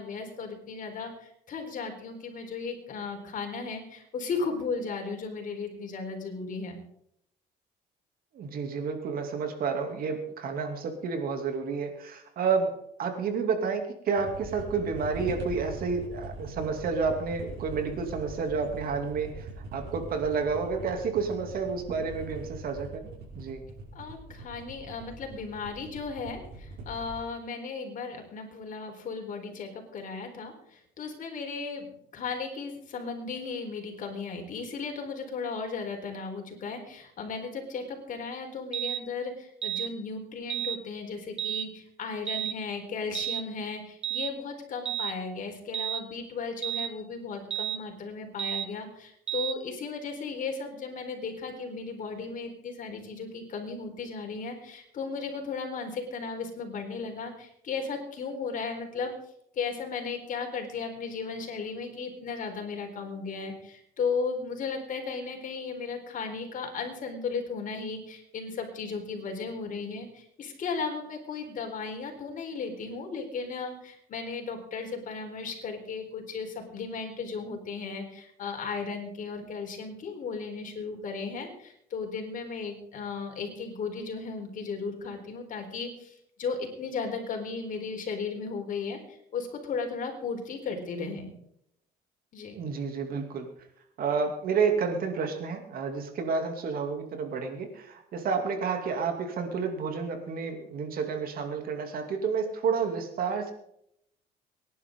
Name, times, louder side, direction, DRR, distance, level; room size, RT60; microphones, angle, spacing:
voice 1, 0.0-6.8 23.9-31.9 32.1-59.1 59.5-91.3 92.3-92.6, left 4 dB, 50° left, 3 dB, 4.3 m, -35 dB
voice 2, 8.3-12.7 13.0-23.0 23.3-23.6 92.5-93.5 94.0-103.5, right 5 dB, 60° right, 5 dB, 2.8 m, -30 dB
sound 1, 14.1-27.2, right 2 dB, 75° right, 5.7 m, -42 dB
sound 2, 38.7-39.0 39.6-39.9 40.5-40.8 41.4-41.7 42.3-42.5 43.1-43.4 44.0-44.3 44.8-45.1 45.7-46.0 46.6-46.9 47.5-47.8 48.4-48.7 49.3-49.6, right 12 dB, 35° right, 1.0 m, -31 dB
24.5 x 11.0 x 3.9 m, 0.74 s
cardioid pair, 110°, 17 cm